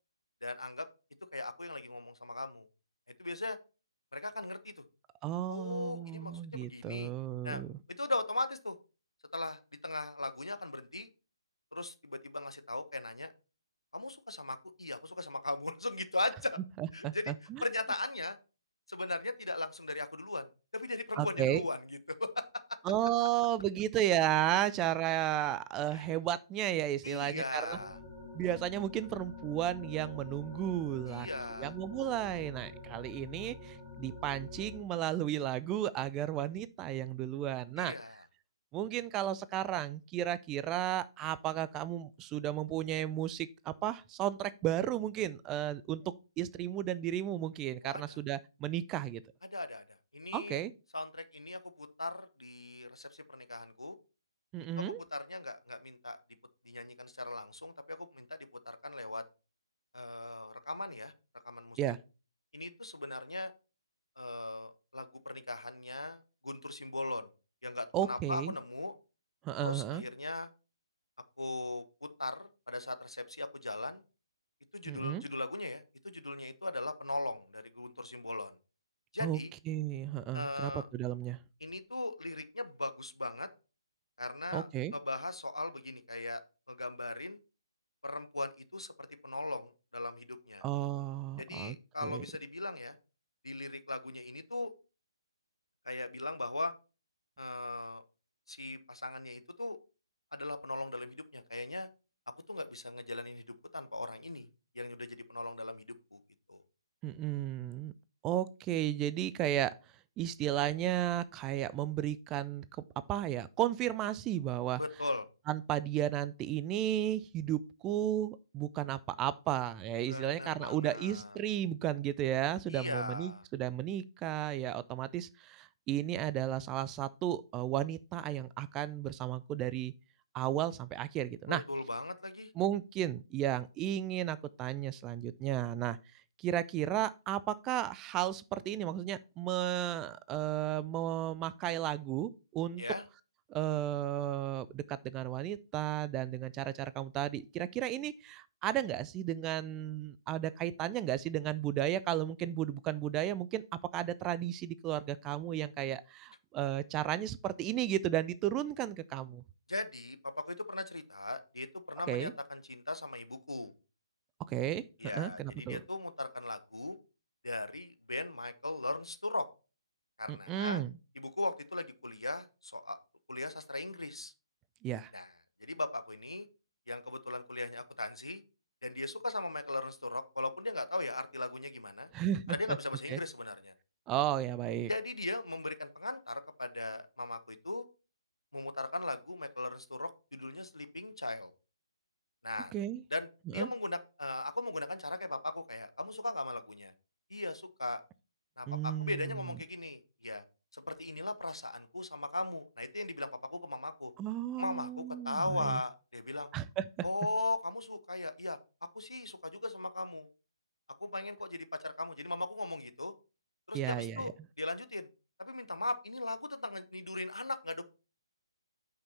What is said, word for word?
dan anggap itu kayak aku yang lagi ngomong sama kamu. Nah, itu biasanya mereka akan ngerti tuh, "Oh, ini Oh, maksudnya gitu. begini." Nah, itu udah otomatis tuh, setelah di tengah lagunya akan berhenti, terus tiba-tiba ngasih tahu kayak nanya, "Kamu suka sama aku?" "Iya, aku suka sama kamu." Langsung gitu aja. Jadi pernyataannya sebenarnya tidak langsung dari aku duluan, tapi dari perempuannya Oke. duluan gitu. Oh, begitu ya cara, eee, hebatnya ya istilahnya Iya. karena biasanya mungkin perempuan yang menunggu laki yang Iya. memulai. Nah, kali ini dipancing melalui lagu agar wanita yang duluan. Nah, Iya. mungkin kalau sekarang kira-kira apakah kamu sudah mempunyai musik apa, soundtrack baru mungkin, eee, untuk istrimu dan dirimu mungkin karena Ada. sudah menikah gitu? Ada ada ada. Ini Oke. soundtrack ini aku putar di resepsi pernikahanku. Itu aku Mhm. putarnya nggak nggak minta diput dinyanyikan secara langsung, tapi aku minta diputarkan lewat, eee, rekaman ya, rekaman musik. Iya. Ini tuh sebenarnya, eee, lagu pernikahannya Guntur Simbolon, yang nggak tahu kenapa aku Oke. nemu, Heeh terus heeh. akhirnya aku putar pada saat resepsi aku jalan, itu judul Mhm. judul lagunya ya, itu judulnya itu adalah Penolong dari Guntur Simbolon. Jadi, Oke, heeh, kenapa eee, tuh dalamnya? ini tuh liriknya bagus banget karena Oke. ngebahas soal begini, kayak ngegambarin perempuan itu seperti penolong dalam hidupnya. Oh, Jadi kalau oke. bisa dibilang ya, di lirik lagunya ini tuh kayak bilang bahwa, eee, si pasangannya itu tuh adalah penolong dalam hidupnya, kayaknya aku tuh nggak bisa ngejalanin hidupku tanpa orang ini, yang udah jadi penolong dalam hidupku, gitu. Mhm. Oke, jadi kayak istilahnya kayak memberikan kep apa ya, konfirmasi bahwa Betul. tanpa dia nanti ini hidupku bukan apa-apa. Ya istilahnya Bener karena udah banget. istri bukan gitu ya, sudah mau meni Iya. sudah menikah, ya otomatis ini adalah salah satu, eee, wanita yang akan bersamaku dari awal sampai akhir gitu. Nah, Betul banget lagi. mungkin yang ingin aku tanya selanjutnya, nah kira-kira apakah hal seperti ini maksudnya me eee, memakai lagu untuk, Ya. eee, dekat dengan wanita dan dengan cara-cara kamu tadi, kira-kira ini ada nggak sih dengan ada kaitannya nggak sih dengan budaya? Kalau mungkin bud bukan budaya, mungkin apakah ada tradisi di keluarga kamu yang kayak, eee, caranya seperti ini gitu dan diturunkan ke kamu? Jadi, papaku itu pernah cerita, dia itu pernah Oke. menyatakan cinta sama ibuku. Oke, heeh, Ya, kenapa jadi dia tuh? tuh mutarkan lagu dari band Michael Learns to Rock. Karena Mhm. ibuku waktu itu lagi kuliah soa kuliah sastra Inggris. Iya. Nah, jadi bapakku ini yang kebetulan kuliahnya akuntansi dan dia suka sama Michael Learns to Rock, walaupun dia nggak tahu ya arti lagunya gimana, karena dia nggak bisa bahasa Oke. Inggris sebenarnya. Oh, ya baik. Jadi dia memberikan pengantar kepada mamaku itu memutarkan lagu Michael Learns to Rock judulnya Sleeping Child. Nah, Oke, dan dia heeh. menggunak eee, aku menggunakan cara kayak papaku, kayak, "Kamu suka nggak sama lagunya?" "Iya, suka." Nah, papaku bedanya ngomong Mmm. kayak gini, "Ya, seperti inilah perasaanku sama kamu." Nah, itu yang dibilang papaku ke mamaku. Mamaku Oh, baik. ketawa, dia bilang, "Oh, kamu suka ya?" "Iya, aku sih suka juga sama kamu. Aku pengen kok jadi pacar kamu." Jadi mamaku ngomong gitu, terus dia Iya habis iya itu iya. dia lanjutin, "Tapi minta maaf, ini lagu tentang ngetidurin anak nggak, Duk."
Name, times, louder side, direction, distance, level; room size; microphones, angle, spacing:
voice 1, 0.4-0.9 1.3-2.7 3.2-3.6 4.1-4.7 5.5-7.1 7.4-7.6 8.0-8.8 9.3-11.1 11.7-13.3 13.9-16.6 16.9-17.3 17.6-18.4 18.9-21.8 22.2-22.4 25.9-26.1 27.0-28.0 31.1-31.7 37.8-38.2 47.8-48.2 49.4-49.8 50.1-50.6 50.9-54.0 55.1-56.2 56.6-59.2 59.9-61.1 61.4-61.8 62.5-63.5 64.2-67.3 67.6-68.9 69.6-70.5 71.4-74.0 74.7-78.6 79.1-79.5 80.3-80.9 81.6-83.5 84.2-86.4 86.7-87.4 88.0-90.7 91.4-93.0 93.4-94.7 95.9-96.7 97.4-98.0 98.5-99.8 100.3-101.9 102.5-104.5 104.7-106.2 106.5-106.6 114.8-115.3 120.1-121.4 122.7-123.4 131.5-132.5 142.8-143.0 159.7-163.7 165.0-167.0 167.4-169.5 170.2-170.8 171.2-173.0 173.3-174.3 175.1-175.3 175.6-176.5 176.9-178.4 178.8-182.1 182.5-183.7 184.9-187.8 188.5-191.5 192.4-192.7 193.1-196.9 197.3-198.0 198.6-200.4 200.7-204.1 204.6-206.5 207.0-208.6 208.9-210.3 211.0-213.1 213.7-214.3 214.6-215.1 215.4-217.8, left 2 dB, 75° left, 0.9 m, -38 dB
voice 2, 5.2-7.8 16.8-17.6 21.2-21.6 22.8-27.8 28.3-31.3 31.6-37.9 38.7-46.0 46.4-49.2 50.3-50.7 54.5-55.0 61.8-62.0 67.9-68.5 69.4-70.0 74.9-75.2 79.2-79.4 79.7-81.4 84.5-84.9 90.6-91.8 92.0-92.2 107.0-107.9 108.2-109.7 110.2-112.7 113.1-114.8 115.5-129.9 130.3-131.6 132.6-136.0 136.4-142.8 143.5-153.6 153.9-159.4 162.1-162.3 164.5-165.8 170.3-170.9 174.8-175.1 182.1-182.8 183.1-183.2 184.1-184.9 192.7-193.0 193.5-193.7 198.7-199.4 204.2-205.8 206.5-206.8 213.7-214.3, right 12 dB, 15° right, 0.3 m, -34 dB
sound 1, 27.7-34.8, left 3 dB, 5° left, 1.6 m, -47 dB
8.7 x 5.7 x 4.1 m
figure-of-eight pair, 135°, 3 cm